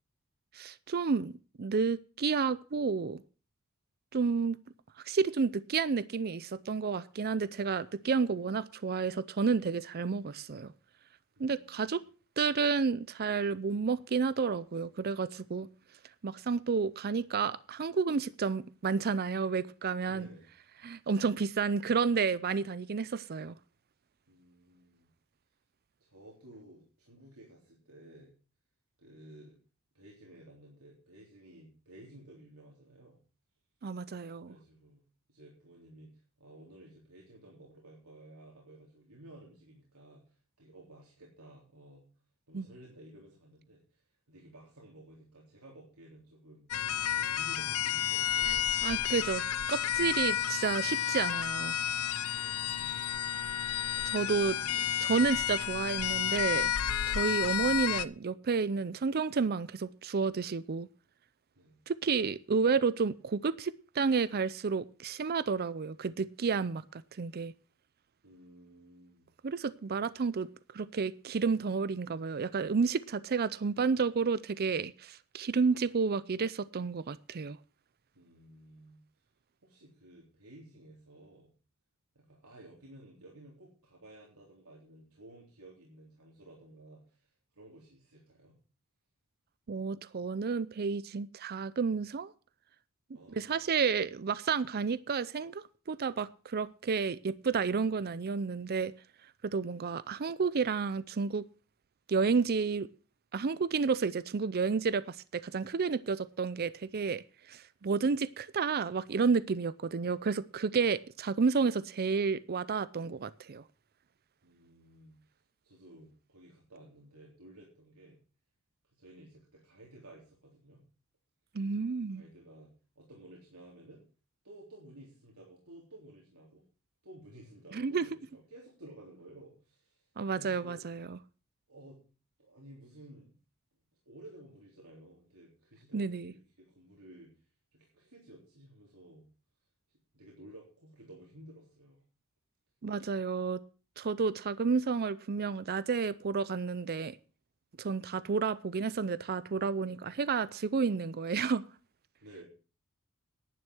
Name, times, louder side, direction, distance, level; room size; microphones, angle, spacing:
voice 1, 0.5-1.3 1.6-3.2 4.1-4.6 5.0-10.7 11.4-12.0 12.4-15.7 16.2-20.3 20.8-23.5 33.8-34.5 42.5-42.7 48.8-49.4 49.7-51.8 54.1-54.6 55.0-56.7 57.1-60.9 61.9-67.5 69.4-70.5 70.7-77.6 89.7-92.3 93.3-98.9 99.4-101.4 102.1-102.9 103.3-113.6 121.5-122.2 127.7-128.1 130.2-131.2 135.9-136.3 142.8-143.6 144.0-147.2 147.8-151.6, right 5 dB, 45° right, 0.5 m, -31 dB
voice 2, 11.4-12.0 20.1-20.5 24.3-25.1 26.0-28.3 29.0-29.6 29.9-33.2 34.5-35.0 35.3-42.1 42.5-46.8 47.1-48.7 52.3-52.9 54.6-54.7 61.5-61.8 68.2-69.3 78.1-79.0 79.6-81.5 82.1-88.5 93.1-93.9 114.4-115.1 115.6-118.2 119.0-120.8 122.1-122.7 122.9-124.0 124.4-126.6 127.0-130.8 131.7-132.0 132.4-133.3 134.0-137.3 137.7-139.2 140.1-142.0 152.2-152.4, right 1 dB, 85° right, 3.5 m, -54 dB
sound 1, 46.7-58.1, left 10 dB, 85° left, 0.6 m, -31 dB
11.0 x 9.4 x 6.1 m
head